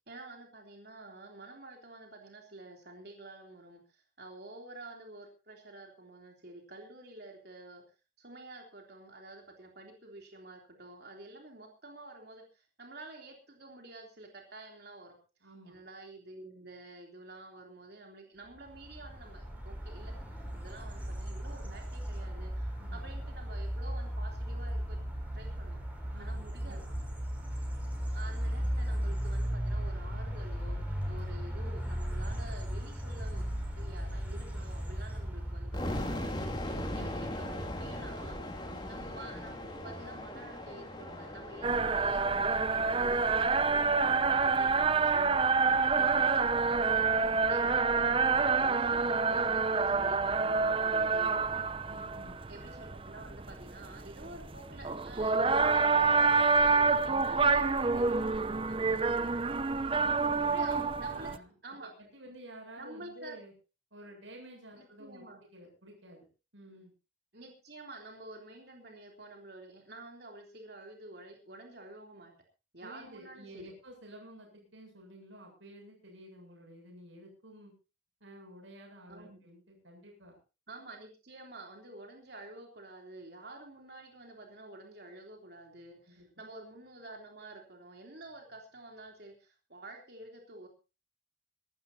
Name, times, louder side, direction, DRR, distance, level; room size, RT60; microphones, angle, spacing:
voice 1, 0.1-7.8 8.2-15.2 15.6-20.1 20.5-25.0 25.3-25.8 26.2-26.9 28.1-33.4 33.8-36.7 37.0-38.4 38.9-45.4 47.0-47.1 47.5-51.6 52.5-59.3 60.4-61.3 61.6-61.9 62.8-63.4 64.8-65.4 67.3-72.3 72.7-73.7 79.1-79.4 80.7-90.7, right 2 dB, 55° right, 1 dB, 3.4 m, -49 dB
voice 2, 15.4-15.8 22.8-23.0 26.1-26.7 36.7-36.9 38.7-38.9 46.0-46.4 51.9-52.4 59.9-60.5 60.8-61.5 61.8-63.5 63.9-66.3 66.5-66.9 72.8-77.7 78.2-80.4 86.1-86.3, equal, 90° right, 0 dB, 7.6 m, -51 dB
sound 1, 18.7-36.3, equal, 10° right, 6.5 m, -36 dB
sound 2, 35.7-46.6, left 1 dB, 25° left, 3.3 m, -40 dB
sound 3, 41.6-61.4, right 4 dB, 30° right, 0.7 m, -27 dB
25.0 x 12.5 x 2.9 m, 0.32 s
head